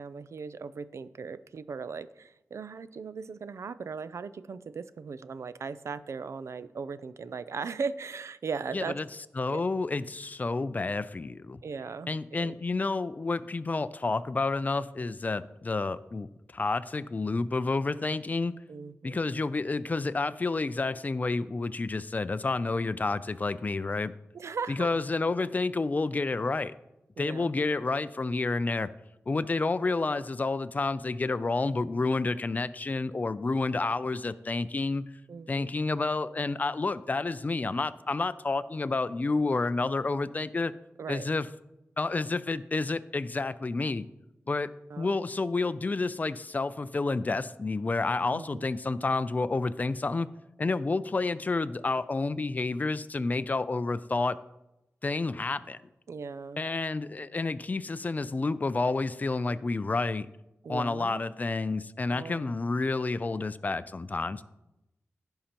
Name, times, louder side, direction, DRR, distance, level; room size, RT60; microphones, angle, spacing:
voice 1, 0.0-9.0 9.5-9.6 11.6-12.6 18.7-19.2 24.3-24.9 27.2-27.5 35.3-35.7 41.0-41.3 44.9-45.1 48.3-48.7 56.1-56.7 60.6-61.3 62.1-62.5, right 5 dB, 75° right, 15 dB, 0.4 m, -38 dB
voice 2, 8.7-9.1 9.4-11.6 12.1-16.3 16.5-18.5 19.0-24.1 24.7-26.7 27.2-28.9 29.3-35.0 35.5-40.7 41.1-41.5 42.0-44.1 44.5-50.3 50.6-54.4 55.0-55.8 56.6-60.3 60.7-64.4, left 3 dB, 35° left, 14 dB, 0.4 m, -29 dB
15.5 x 5.6 x 2.9 m, 0.92 s
wide cardioid pair, 105°, 5 cm